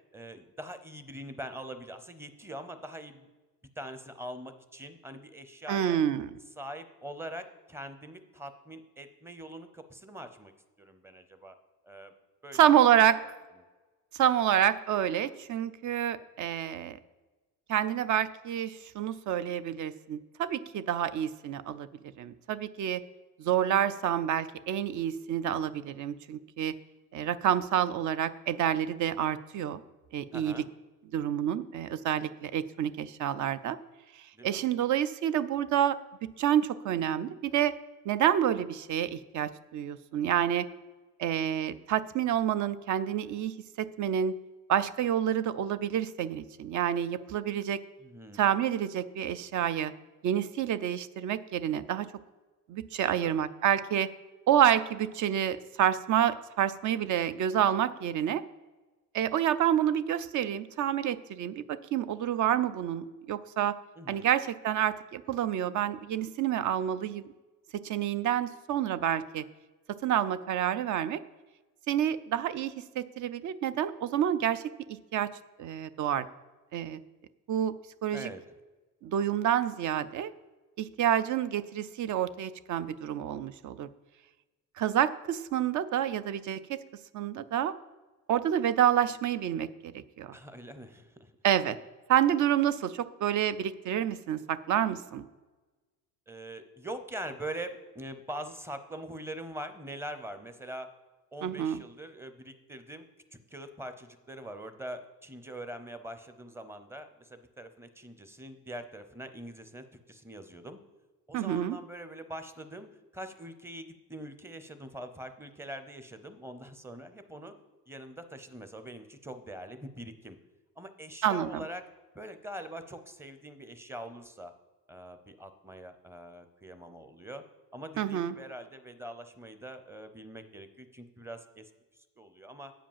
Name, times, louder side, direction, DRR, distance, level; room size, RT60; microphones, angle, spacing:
voice 1, 0.1-3.3 3.8-6.0 6.6-10.5 10.8-11.6 11.8-12.1 12.4-12.6 13.1-13.2 30.3-30.7 34.3-34.7 48.0-48.5 53.0-53.4 64.0-64.3 78.1-78.4 90.3-91.3 96.3-100.9 101.3-110.8 111.3-117.5 117.9-120.4 120.8-121.8 122.1-124.5 124.9-127.4 127.7-131.7 132.2-132.7, right 1 dB, 5° right, 9 dB, 0.6 m, -43 dB
voice 2, 5.7-6.4 12.5-13.2 14.1-17.0 17.7-21.9 22.2-23.0 23.4-26.7 27.1-29.8 30.1-30.6 31.1-33.8 34.2-37.7 38.0-40.7 41.2-44.3 44.7-47.8 48.4-49.9 50.2-52.1 52.7-54.1 54.5-58.4 59.1-63.8 64.1-67.3 67.8-69.4 70.0-71.2 71.9-74.6 74.9-75.3 75.6-76.3 76.7-77.0 77.5-78.3 79.0-80.3 80.8-83.9 84.8-86.6 87.1-87.7 88.3-90.4 91.4-91.8 92.1-95.2 101.4-101.8 111.3-111.8 121.2-121.7 128.0-128.3, right 10 dB, 55° right, 15 dB, 0.5 m, -28 dB
8.9 x 5.1 x 7.3 m, 1.2 s
cardioid pair, 110°, 36 cm